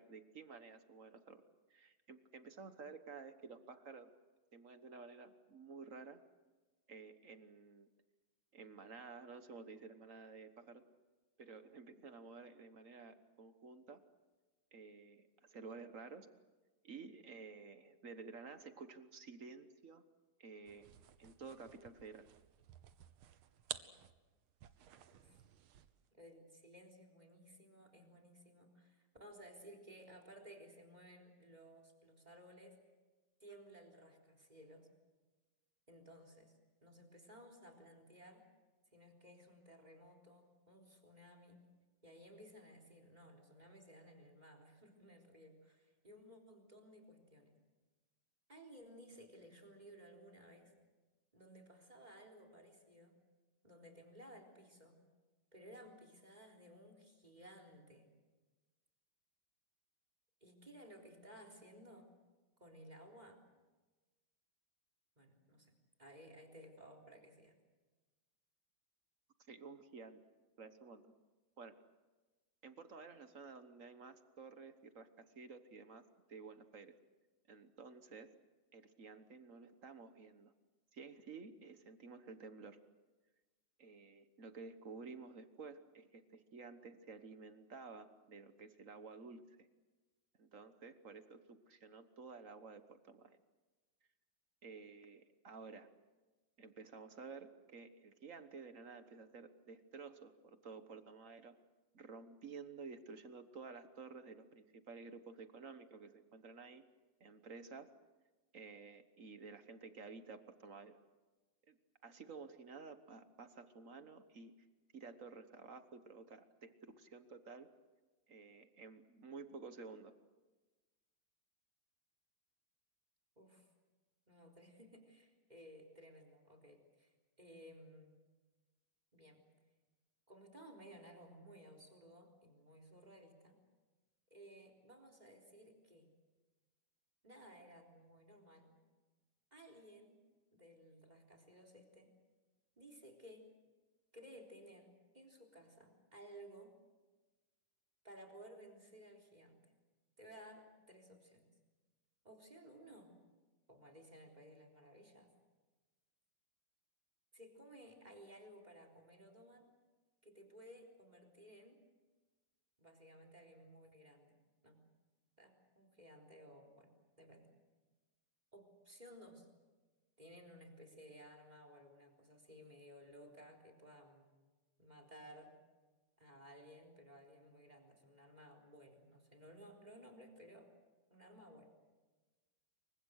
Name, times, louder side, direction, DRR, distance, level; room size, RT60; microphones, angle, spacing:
voice 1, 0.0-1.4 1.7-4.1 4.5-6.2 6.9-7.9 8.5-10.8 11.4-14.0 14.7-16.3 16.8-20.0 20.4-20.9 21.2-22.3 69.5-70.2 70.6-71.0 71.6-71.7 72.6-76.0 76.3-76.9 77.5-78.3 78.7-80.5 80.9-82.8 83.8-89.6 90.4-93.4 94.6-95.9 96.6-101.5 101.9-106.9 107.2-107.9 108.5-111.0 111.7-111.8 112.0-114.5 114.9-117.7 118.3-120.2, right 4 dB, 45° right, 10 dB, 1.4 m, -53 dB
sound 1, 20.7-26.1, right 10 dB, 85° right, 1.9 m, -53 dB
voice 2, 25.1-25.4 26.1-32.8 33.4-34.9 35.9-38.4 38.9-41.6 42.0-47.6 48.5-50.7 51.3-53.2 53.6-55.0 55.5-58.1 60.4-62.1 62.6-63.4 65.2-65.7 66.0-67.6 123.4-123.7 124.3-128.1 129.1-129.5 130.3-133.6 134.3-136.1 137.2-138.8 139.5-140.2 140.5-142.1 142.8-143.5 144.1-146.8 148.0-149.7 150.2-151.5 152.2-153.1 153.7-155.3 157.3-159.7 160.2-161.8 162.8-164.8 165.4-167.5 168.5-169.5 170.2-174.3 174.8-175.5 176.2-180.7 181.1-181.7, equal, 20° right, 4 dB, 3.8 m, -58 dB
28.5 x 24.0 x 6.5 m, 1.2 s
omnidirectional pair, 2.3 m